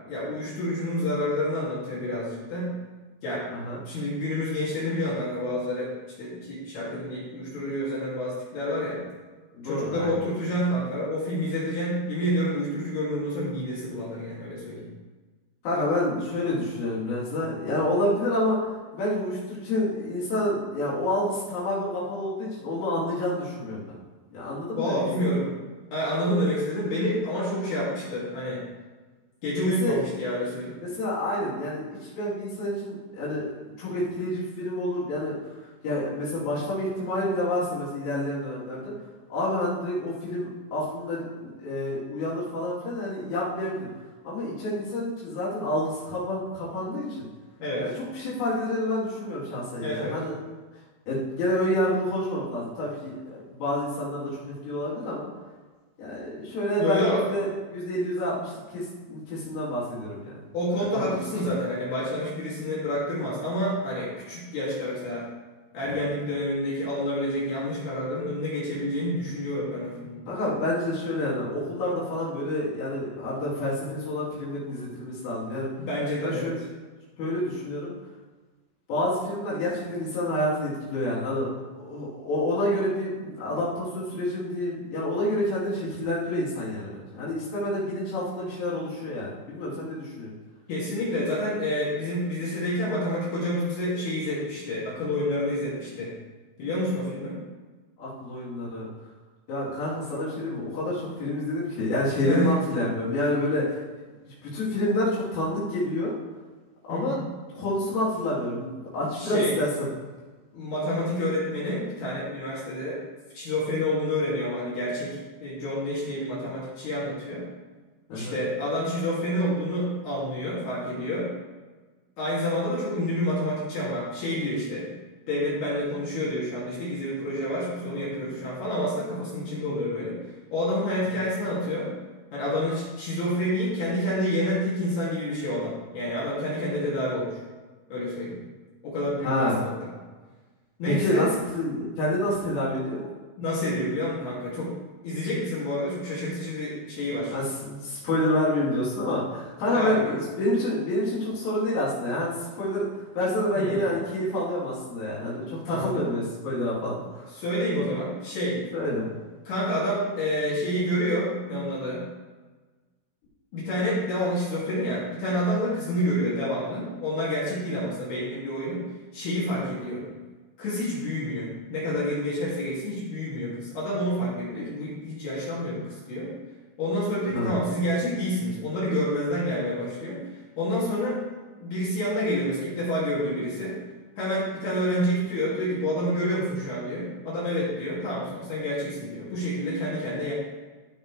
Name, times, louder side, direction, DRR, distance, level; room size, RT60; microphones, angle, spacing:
voice 1, 0.1-2.7 3.2-3.4 3.9-5.9 6.2-9.0 9.6-14.9 24.7-25.5 25.9-28.6 29.4-30.8 47.6-47.9 49.8-50.2 56.8-57.2 60.5-65.3 65.7-70.2 75.8-76.5 90.7-96.1 96.6-97.4 102.2-102.5 106.9-107.2 109.1-109.5 110.5-113.0 113.3-117.5 118.1-121.3 122.2-124.9 125.3-130.2 130.5-131.9 132.3-137.4 137.9-138.4 138.8-139.9 140.8-141.3 143.4-144.8 145.0-147.4 149.7-150.1 153.5-153.9 155.7-156.1 157.3-158.6 159.5-162.1 163.5-168.9 169.1-170.0 170.6-176.3 176.8-180.2 180.6-181.2 181.6-183.8 184.2-190.3, left 1 dB, 60° left, -8 dB, 4.4 m, -28 dB
voice 2, 3.5-3.8 9.5-10.2 15.6-18.6 18.9-23.9 24.3-25.4 29.6-30.0 30.8-33.5 33.8-35.4 35.8-38.9 39.3-43.9 44.2-47.3 47.8-47.9 48.1-50.3 51.1-53.1 53.5-55.3 56.0-60.3 60.9-61.1 61.4-61.5 65.9-66.0 70.3-75.7 76.2-76.6 77.2-77.9 78.9-81.5 81.7-90.3 98.0-98.9 99.5-103.8 104.3-106.2 106.9-107.2 107.5-109.9 118.1-118.4 139.2-139.6 140.9-143.1 147.3-152.9 153.2-157.2 158.7-159.2 177.3-177.6, left 1 dB, 80° left, -10 dB, 6.3 m, -28 dB
16.0 x 6.5 x 3.4 m, 1.3 s
omnidirectional pair, 5.6 m